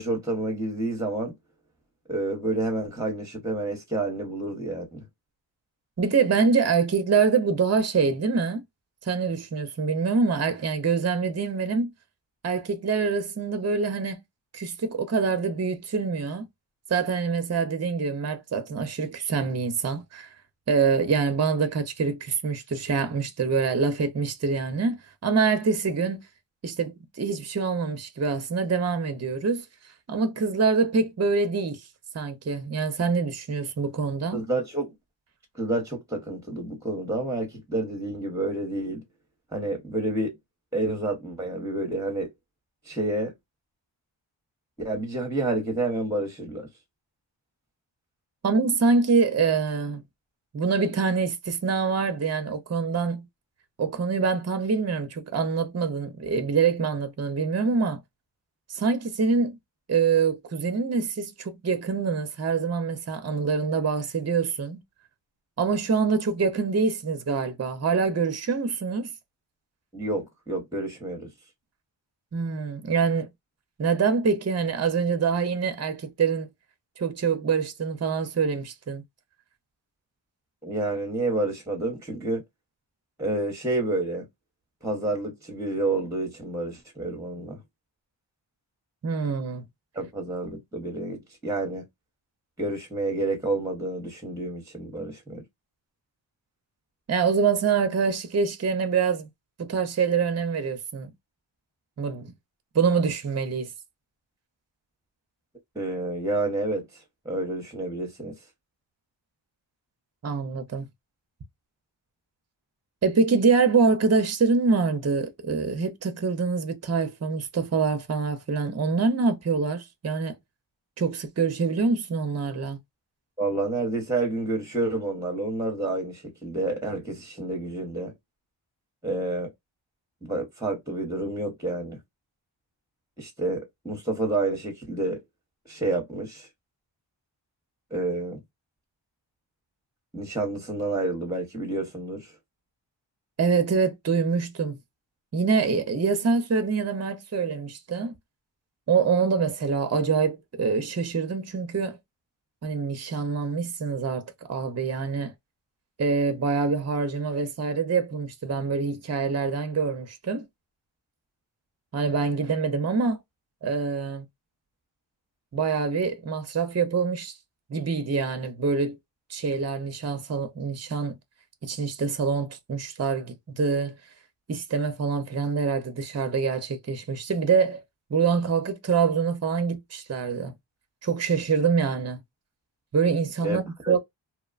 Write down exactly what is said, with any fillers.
ortamına girdiği zaman e, böyle hemen kaynaşıp hemen eski halini bulurdu yani. Bir de bence erkeklerde bu daha şey değil mi? Sen ne düşünüyorsun bilmiyorum ama er- yani gözlemlediğim benim erkekler arasında böyle hani küslük o kadar da büyütülmüyor. Zaten hani mesela dediğin gibi Mert zaten aşırı küsen bir insan. Ee, yani bana da kaç kere küsmüştür, şey yapmıştır, böyle laf etmiştir yani. Ama ertesi gün işte hiçbir şey olmamış gibi aslında devam ediyoruz. Ama kızlarda pek böyle değil sanki. Yani sen ne düşünüyorsun bu konuda? Kızlar çok kızlar çok takıntılı bu konuda ama erkekler dediğin gibi öyle değil. Hani böyle bir el uzatmaya bir böyle hani şeye ya bir, bir harekete hemen barışırlar. Ama sanki eee, buna bir tane istisna vardı yani o konudan o konuyu ben tam bilmiyorum çok anlatmadın e, bilerek mi anlatmadın bilmiyorum ama sanki senin eee kuzeninle siz çok yakındınız her zaman mesela anılarında bahsediyorsun ama şu anda çok yakın değilsiniz galiba hala görüşüyor musunuz? Yok yok görüşmüyoruz. Hmm, yani neden peki hani az önce daha yeni erkeklerin çok çabuk barıştığını falan söylemiştin. Yani niye barışmadım? Çünkü e, şey böyle pazarlıkçı biri olduğu için barışmıyorum onunla. Hmm. Ya pazarlıklı biri hiç yani görüşmeye gerek olmadığını düşündüğüm için barışmıyorum. Yani o zaman sen arkadaşlık ilişkilerine biraz bu tarz şeylere önem veriyorsun. Bu, bunu mu düşünmeliyiz? E, yani evet öyle düşünebilirsiniz. Anladım. E peki diğer bu arkadaşların vardı. E, hep takıldığınız bir tayfa, Mustafa'lar falan filan. Onlar ne yapıyorlar? Yani çok sık görüşebiliyor musun onlarla? Vallahi neredeyse her gün görüşüyorum onlarla. Onlar da aynı şekilde herkes işinde gücünde. E, fa- farklı bir durum yok yani. İşte Mustafa da aynı şekilde şey yapmış. E, nişanlısından ayrıldı belki biliyorsundur. Evet evet duymuştum. Yine ya sen söyledin ya da Mert söylemişti. O, ona da mesela acayip e, şaşırdım çünkü hani nişanlanmışsınız artık abi yani e, bayağı bir harcama vesaire de yapılmıştı. Ben böyle hikayelerden görmüştüm. Hani ben gidemedim ama e, bayağı bir masraf yapılmış gibiydi yani. Böyle şeyler nişan salon, nişan için işte salon tutmuşlar gitti. İsteme falan filan da herhalde dışarıda gerçekleşmişti. Bir de buradan kalkıp Trabzon'a falan gitmişlerdi. Çok şaşırdım yani. Böyle insanlar Evet.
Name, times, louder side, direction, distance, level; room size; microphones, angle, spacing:
voice 1, 0.0-1.3 2.1-5.1 34.3-34.9 35.5-39.0 39.5-40.4 40.7-42.3 42.8-43.3 44.8-46.7 69.9-71.3 80.6-82.4 83.2-84.2 84.8-87.6 89.9-91.8 92.6-95.4 105.7-108.3 123.4-128.1 129.0-129.5 130.2-132.0 133.2-135.2 135.7-136.5 137.9-138.4 140.1-142.3 183.4-183.6 183.8-184.0, right 2 dB, 5° right, 0.8 m, -29 dB
voice 2, 6.0-8.6 9.0-11.9 12.4-14.2 14.5-16.5 16.9-20.3 20.7-26.2 26.6-29.6 30.1-31.8 32.1-34.4 48.4-50.0 50.5-53.3 53.8-58.0 58.7-59.6 59.9-64.8 65.6-69.1 72.3-73.3 73.8-76.5 77.0-79.0 89.0-89.6 97.1-99.3 99.6-101.1 102.0-102.3 102.7-103.7 110.2-110.9 113.0-120.4 121.0-122.8 143.4-144.8 145.3-148.1 148.9-152.0 152.6-155.3 156.0-160.5 161.9-163.2 163.6-164.3 165.5-167.3 167.7-169.0 169.3-171.2 171.6-173.9 174.5-177.8 178.1-180.5 181.0-182.2 182.9-184.0, right 5 dB, 35° right, 0.6 m, -25 dB
2.9 x 2.1 x 2.4 m
wide cardioid pair, 85°, 48 cm